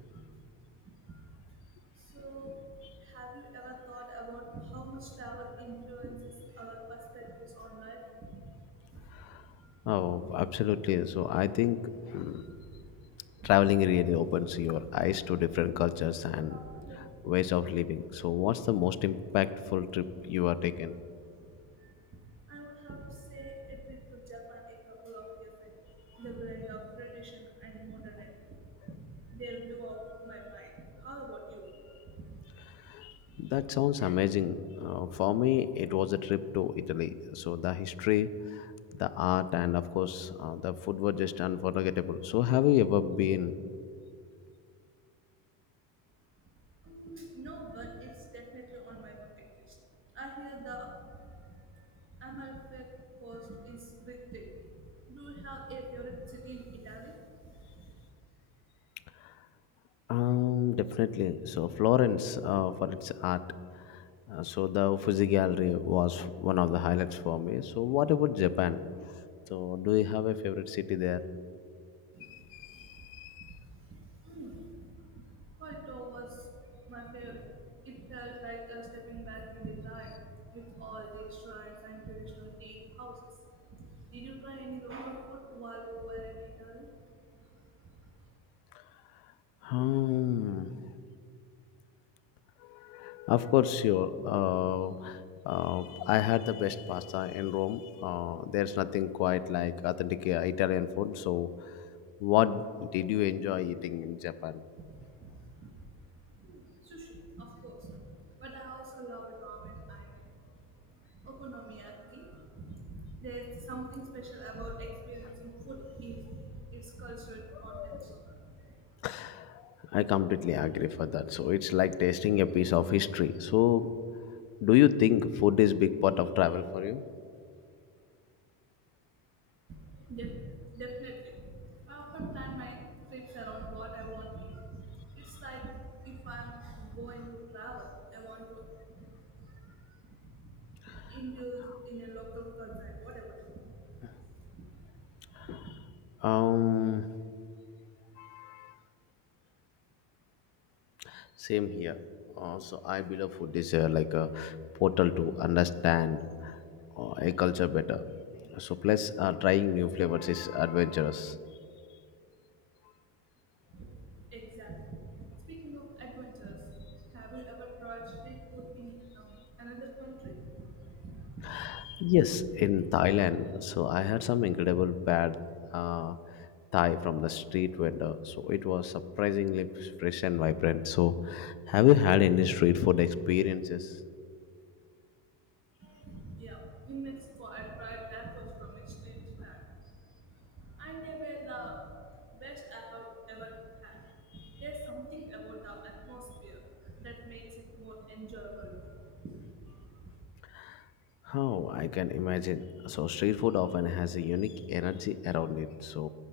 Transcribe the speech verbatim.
So, have you ever thought about how much travel influences our perspectives on life? Oh, absolutely. So I think traveling really opens your eyes to different cultures and ways of living. So, what's the most impactful trip you have taken? I would have to say a trip to Japan a couple of years ago. The blend of tradition and modernity there blew out my mind. How about you? That sounds amazing. Uh, for me, it was a trip to Italy. So, the history, the art, and of course, uh, the food were just unforgettable. So, have you ever been? No, but it's definitely on my bucket list. I hear the Amalfi Coast is breathtaking. Do you have a favorite city in Italy? Um, definitely. So Florence, uh, for its art, uh, so the Uffizi Gallery was one of the highlights for me. So what about Japan? So do you have a favorite city there? Kyoto was my favorite. It felt like uh, stepping back in the time with all the shrines and traditional tea houses. Did you try any local food while you were in Italy? Hmm. Of course, sure. Uh, uh, I had the best pasta in Rome. Uh, there's nothing quite like authentic uh, Italian food. So, what did you enjoy eating in Japan? Sushi, of course. But I also loved ramen and okonomiyaki. There's something special about experiencing food in its cultural context. I completely agree for that. So it's like tasting a piece of history. So do you think food is big part of travel for you? Def- Definitely. I often plan my trips around what I want to eat. It's like if I'm going to travel, I want to indulge in a local cuisine. What about you? Um, Same here. Uh, so I believe food is uh, like a portal to understand uh, a culture better. So plus uh, trying new flavors is adventurous. Exactly. Speaking of adventures, have you ever tried street food in um, another country? Yes, in Thailand. So I had some incredible bad uh, Thai from the street vendor. So it was surprisingly fresh and vibrant. So have you had any street food experiences? Yeah. In Mexico, I tried tacos from a street stand, and they were the best I have ever had. There's something about the atmosphere that makes it more enjoyable. How I can imagine. So street food often has a unique energy around it. So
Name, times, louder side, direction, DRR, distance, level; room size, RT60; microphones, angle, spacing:
voice 1, 0.8-1.2 1.9-2.6 3.0-8.5 8.9-9.1 9.6-9.9 12.2-13.5 14.7-14.8 16.5-17.3 21.4-21.5 21.8-28.4 29.1-32.7 33.2-33.6 46.8-49.8 50.1-52.9 53.2-54.8 55.1-57.2 57.6-57.9 72.1-73.1 73.4-77.6 77.8-83.2 83.7-86.9 87.4-88.1 104.8-106.0 106.4-110.3 110.8-118.8 129.7-140.6 140.8-144.8 145.3-145.5 163.7-172.0 185.8-192.0 192.3-194.0 194.3-200.2, right 2 dB, 25° right, 0 dB, 1.0 m, -45 dB
voice 2, 9.1-9.4 9.9-11.8 12.1-12.4 13.4-16.6 17.2-21.0 32.8-38.7 39.0-43.5 59.2-59.3 60.1-63.4 63.9-68.8 69.5-71.2 72.2-73.6 89.6-90.7 92.6-101.7 102.2-104.6 117.7-118.0 119.0-119.6 119.9-123.9 124.6-127.0 140.8-141.2 144.0-144.1 145.4-145.7 146.2-147.1 148.2-148.7 151.1-152.0 152.4-156.6 157.0-158.0 158.5-161.4 171.4-175.4 175.7-176.2 176.7-184.0 200.5-200.8 201.2-206.1, left 12 dB, 70° left, 15 dB, 0.6 m, -29 dB
15.5 x 9.8 x 2.3 m, 2.4 s
cardioid pair, 135°, 49 cm